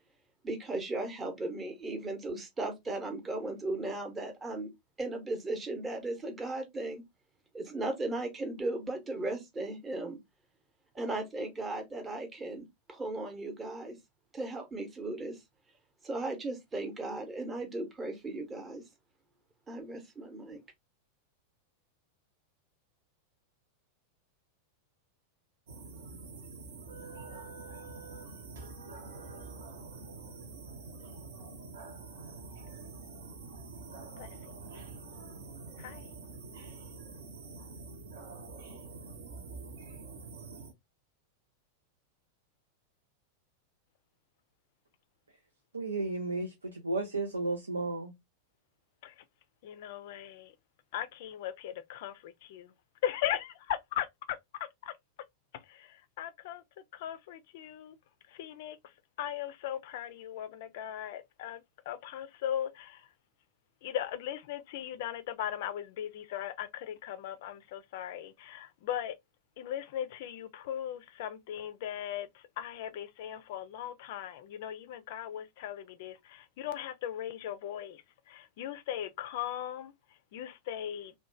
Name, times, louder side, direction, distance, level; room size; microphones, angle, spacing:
voice 1, 0.4-4.7 5.0-7.0 7.5-10.2 10.9-14.0 14.3-15.4 16.0-18.8 19.7-20.6, right 2 dB, 15° right, 0.8 m, -36 dB
sound 1, 25.7-40.7, right 3 dB, 60° right, 0.8 m, -46 dB
voice 2, 34.2-34.6 35.8-36.1 49.0-49.2 49.6-50.5 50.9-52.7 53.0-54.9 55.5-56.6 56.9-58.0 58.3-58.9 59.2-63.1 63.8-69.2 69.6-79.9 80.3-81.1, left 11 dB, 50° left, 0.3 m, -38 dB
voice 3, 45.7-48.1, right 2 dB, 75° right, 0.4 m, -33 dB
2.9 x 2.1 x 2.4 m
figure-of-eight pair, 90°, 0 cm